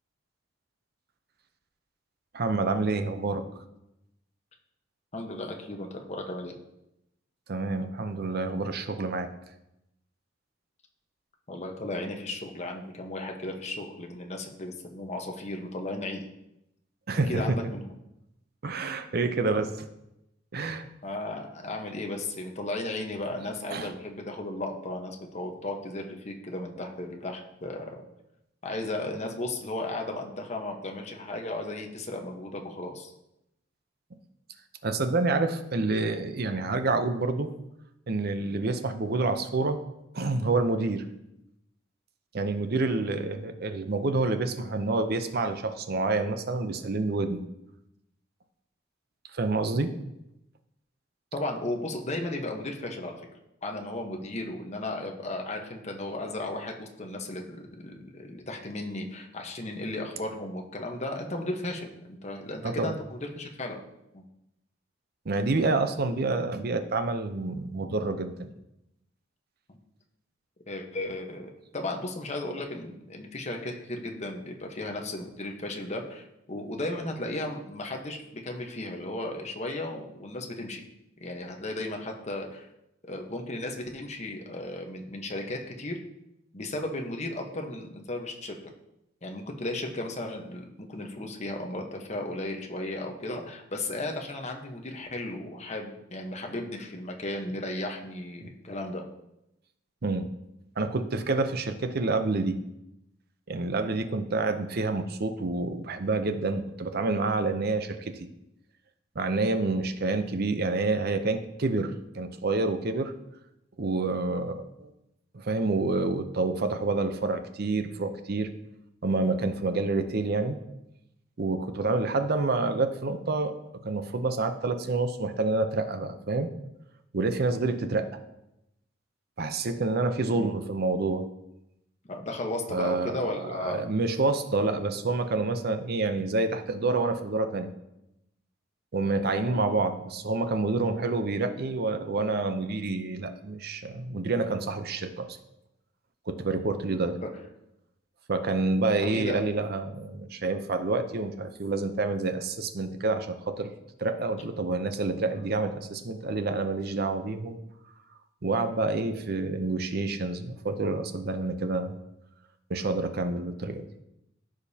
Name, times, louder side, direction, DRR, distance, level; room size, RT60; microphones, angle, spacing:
voice 1, 2.3-3.4 7.5-9.3 17.1-17.6 18.6-19.9 20.5-20.9 23.7-23.9 34.8-37.5 38.1-39.8 40.1-41.0 42.3-47.4 49.3-49.9 62.6-62.9 65.3-68.5 100.0-100.3 100.8-102.6 103.5-108.2 109.2-113.1 113.8-114.9 115.3-118.5 119.0-120.6 121.4-123.5 123.8-126.5 127.1-128.1 129.4-131.3 132.7-133.2 133.5-137.7 138.9-145.3 146.3-147.2 148.3-153.7 154.0-157.6 158.4-162.0 162.7-163.8, right 3 dB, 55° right, 8 dB, 0.7 m, -28 dB
voice 2, 5.1-6.5 11.5-16.2 17.3-17.8 21.0-28.0 28.6-33.1 51.3-53.1 53.6-61.9 62.2-63.8 64.1-64.2 69.7-69.8 70.7-80.8 81.2-82.7 83.0-86.0 86.5-88.6 89.2-99.0 130.2-130.5 132.1-133.8 139.4-139.6 149.0-149.4 155.3-155.4, left 2 dB, 35° left, 2 dB, 1.1 m, -35 dB
14.0 x 5.2 x 2.8 m, 0.86 s
head